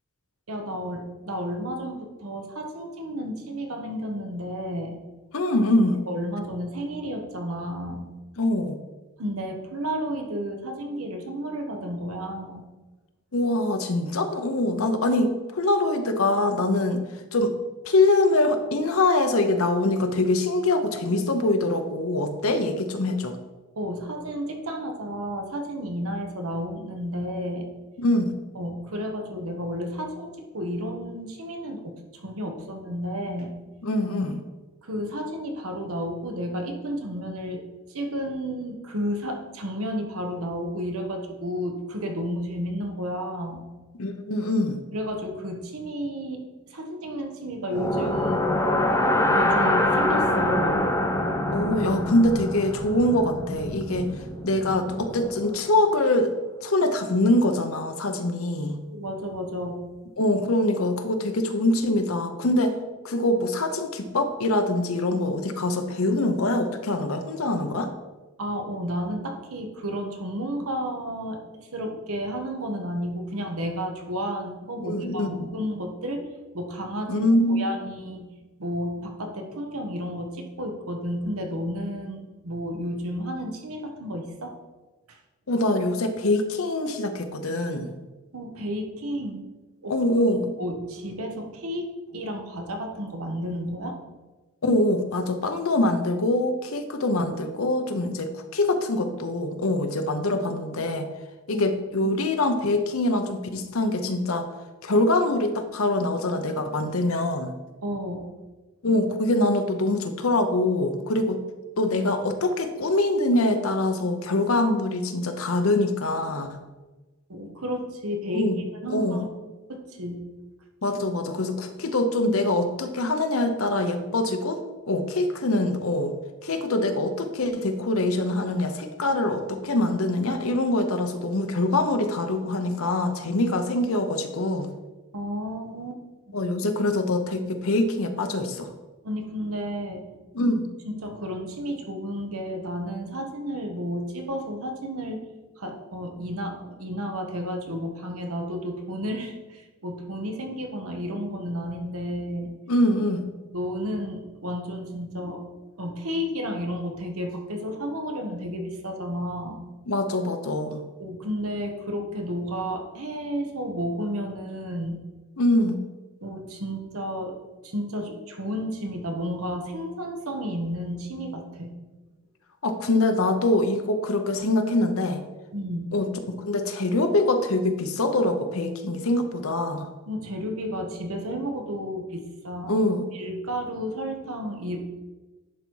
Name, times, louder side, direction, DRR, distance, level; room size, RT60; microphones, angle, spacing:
voice 1, 0.5-5.0 6.1-8.2 9.2-12.6 23.8-27.7 28.5-33.6 34.8-37.6 37.9-43.6 44.9-48.5 49.3-50.9 58.9-59.9 68.4-77.2 77.6-78.3 78.6-84.5 85.1-85.2 88.3-89.4 89.8-90.0 90.6-94.0 101.5-101.6 102.0-102.1 107.8-108.3 117.3-118.5 118.8-119.3 119.7-120.2 135.1-136.0 136.3-136.4 139.0-140.0 140.8-145.3 145.6-152.5 153.5-155.5 155.8-159.6 161.0-165.0 166.2-167.4 167.6-171.7 175.5-176.0 180.1-182.7 183.1-184.8, equal, 75° right, 4 dB, 1.2 m, -32 dB
voice 2, 5.3-6.0 8.4-8.8 13.3-17.0 17.3-17.6 17.9-23.4 28.0-28.3 33.8-34.4 44.0-44.8 51.5-54.1 54.4-56.3 56.6-58.8 60.2-62.8 63.0-67.9 74.8-75.4 77.1-77.7 85.5-88.0 89.9-90.5 94.6-101.1 101.5-104.5 104.8-107.5 108.8-111.4 111.8-116.6 118.3-118.6 118.9-119.3 120.8-126.1 126.4-134.7 136.3-138.7 140.3-140.7 152.7-153.2 159.9-160.8 165.4-165.8 172.6-175.2 175.9-179.9 182.7-183.1, left 2 dB, 70° left, 7 dB, 0.8 m, -24 dB
sound 1, 47.7-55.7, left 1 dB, 15° left, 0.7 m, -25 dB
10.5 x 4.1 x 4.7 m, 1.2 s
head